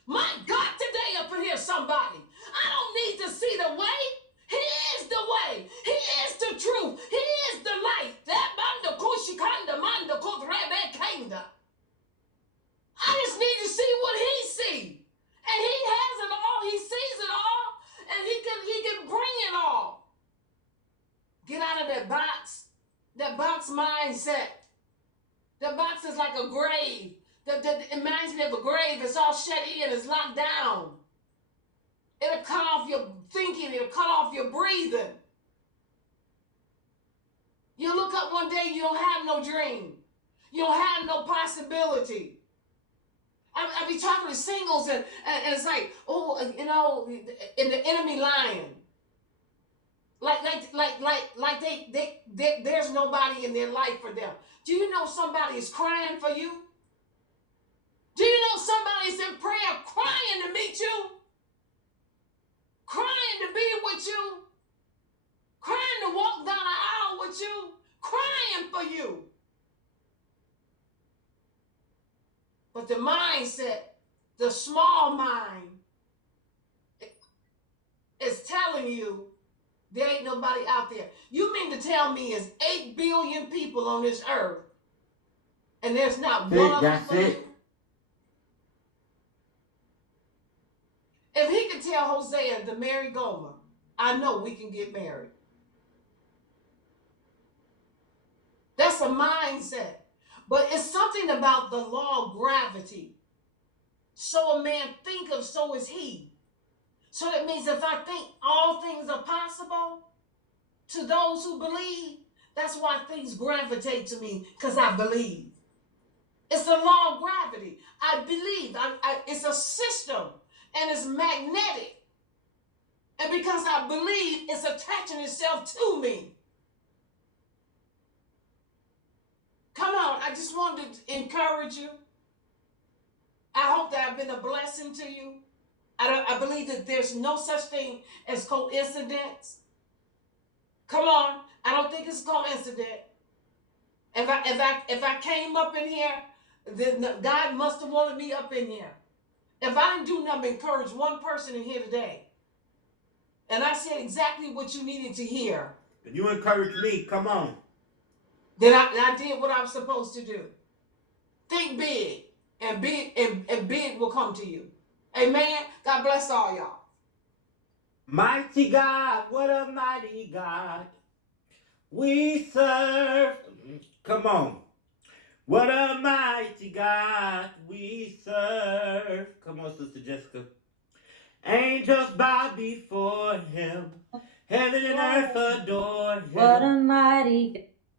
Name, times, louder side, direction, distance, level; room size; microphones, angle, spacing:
voice 1, 0.1-4.1 4.5-11.5 13.0-14.9 15.4-19.9 21.5-22.6 23.2-24.5 25.6-27.1 27.5-30.9 32.2-35.1 37.8-39.9 40.5-42.3 43.5-48.7 50.2-54.3 54.7-56.6 58.2-61.1 62.9-64.4 65.6-67.7 68.0-69.2 72.7-73.8 74.4-75.7 78.2-79.3 79.9-81.1 81.3-84.6 85.8-87.4 91.3-93.5 94.0-95.3 98.8-99.9 100.3-103.1 104.2-106.2 107.1-110.0 110.9-112.1 112.6-115.5 116.5-117.7 118.0-120.3 120.7-121.9 123.2-126.3 129.7-131.9 133.5-135.3 136.0-139.3 140.9-141.4 141.6-143.0 144.1-146.2 146.7-148.9 149.6-152.2 153.5-155.7 156.7-156.8 158.6-160.5 161.5-162.2 162.6-164.6 165.1-166.7, left 1 dB, 5° right, 0.7 m, -27 dB
voice 2, 86.5-87.3 156.0-157.5 168.1-170.8 171.9-173.8 174.0-174.5 175.1-175.2 175.5-180.4 181.1-184.0 184.5-186.6, left 3 dB, 60° left, 0.7 m, -26 dB
voice 3, 184.9-185.4 186.3-187.6, right 7 dB, 65° right, 0.7 m, -21 dB
2.8 x 2.4 x 2.5 m
omnidirectional pair, 1.5 m